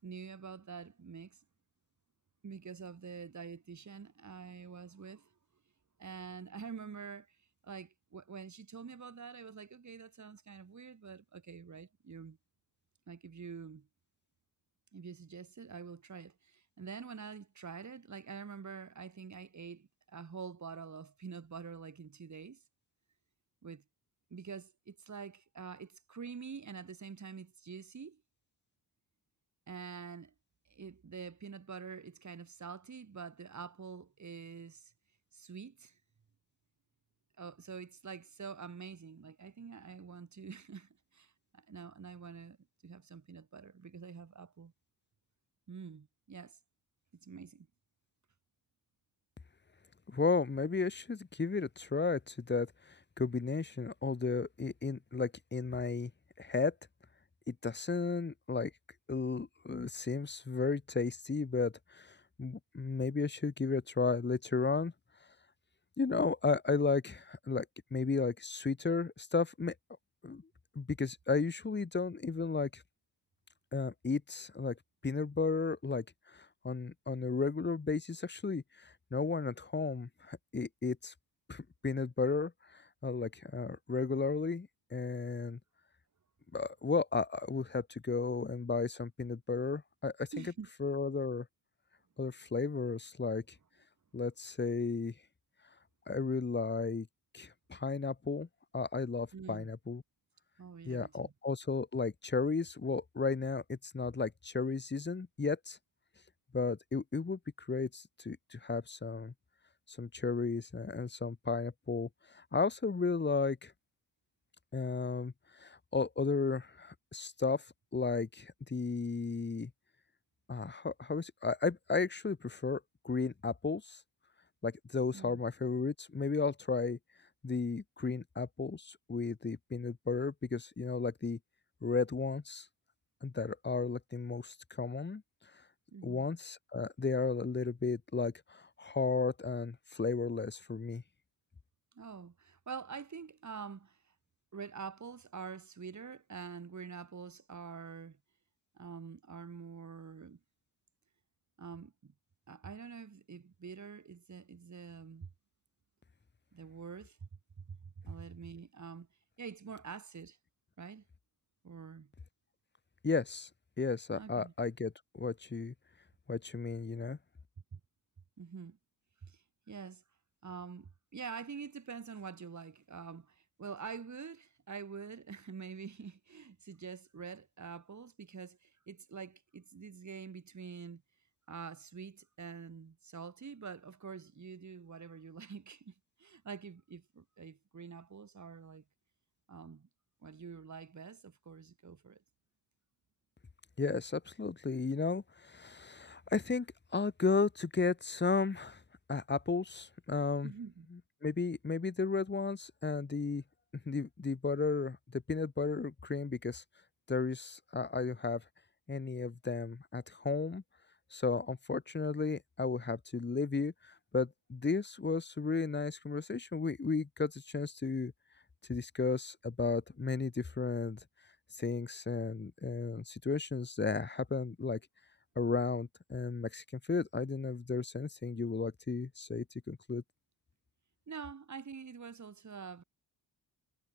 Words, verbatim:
knew about that mix because of the dietitian I was with. And I remember like w- when she told me about that, I was like, okay, that sounds kind of weird, but okay, right? You like if you if you suggest it, I will try it. And then when I tried it, like I remember, I think I ate a whole bottle of peanut butter like in two days with because it's like uh, it's creamy and at the same time it's juicy and it the peanut butter it's kind of salty but the apple is sweet. Oh, so it's like so amazing. Like I think I want to now and I want to to have some peanut butter because I have apple. Mm, yes, it's amazing. Well, maybe I should give it a try to that combination. Although i- in like in my head, it doesn't like l- uh, seems very tasty. But m- maybe I should give it a try later on. You know, I, I like like maybe like sweeter stuff ma- because I usually don't even like uh, eat like peanut butter like on on a regular basis. Actually, no one at home e- eats p- peanut butter uh, like uh, regularly, and uh, well, I, I would have to go and buy some peanut butter. I, I think I prefer other other flavors like, let's say, I really like pineapple. Uh, I love Mm. pineapple. Oh yeah, Yeah, me too. al- also like cherries. Well, right now it's not like cherry season yet, but it, it would be great to to have some some cherries and, and some pineapple. I also really like um o- other stuff like the uh, how, how is I, I I actually prefer green apples. Like those are Mm. my favorites. Maybe I'll try the green apples with the peanut butter because you know like the red ones that are like the most common Mhm. ones, uh, they are a little bit like hard and flavorless for me. Oh well, I think um, red apples are sweeter and green apples are um, are more. Um, I I don't know if, if bitter is the is the um, the word. Uh, let me. Um, yeah, it's more acid, right? Or Yes, yes, I, I, okay. I get what you what you mean. You know. Hmm. Yes. Um, yeah, I think it depends on what you like. Um, well, I would, I would maybe suggest red apples because it's like it's this game between uh, sweet and salty. But of course, you do whatever you like. Like if if if green apples are like um, what you like best, of course, go for it. Yes, absolutely. You know, I think I'll go to get some uh, apples. Um, maybe maybe the red ones and the the the butter, the peanut butter cream because there is uh, I don't have any of them at home. So unfortunately, I will have to leave you. But this was a really nice conversation. We we got the chance to to discuss about many different things and, and situations that happen like around um, Mexican food. I don't know if there's anything you would like to say to conclude. No, I think it was also a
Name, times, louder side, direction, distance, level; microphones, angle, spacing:
voice 1, 0.0-1.4 2.4-5.3 6.0-7.4 7.6-12.4 13.1-13.9 14.9-22.6 23.6-23.8 24.3-28.2 29.7-30.3 30.7-34.9 35.3-36.0 37.4-42.6 42.8-44.7 45.7-46.6 47.2-47.7 90.3-90.7 99.3-99.7 100.6-101.3 125.1-125.4 135.9-136.3 142.0-144.1 144.5-148.2 148.7-150.4 151.6-152.1 152.5-155.3 156.5-157.3 157.6-159.1 159.4-160.4 160.8-161.0 161.6-162.1 164.2-164.5 167.7-167.8 168.4-168.8 169.2-170.0 170.4-181.0 181.5-188.8 189.5-189.9 190.2-192.2 200.4-200.9 231.1-232.8, right 6 dB, 45° right, 4.4 m, -46 dB
voice 2, 50.1-56.1 56.4-56.7 57.5-58.7 59.1-64.9 66.0-67.6 67.9-69.7 70.2-70.4 70.7-72.8 73.7-74.8 75.0-81.1 81.5-85.6 86.5-90.4 90.8-91.5 92.2-93.4 94.1-95.1 96.1-97.1 97.3-98.5 98.7-100.0 100.8-105.8 106.5-109.3 109.9-113.7 114.7-117.6 117.9-119.7 120.5-124.0 124.6-127.0 127.4-131.4 131.8-132.7 133.2-135.2 136.0-141.0 163.0-163.5 163.8-165.7 166.3-167.2 193.8-196.7 196.9-198.8 199.1-200.5 200.9-203.4 203.8-206.6 207.1-208.4 208.9-210.6 211.1-218.1 218.7-221.0 221.6-224.8 225.3-230.0, left 4 dB, 25° left, 1.6 m, -34 dB
cardioid pair, 105°, 41 cm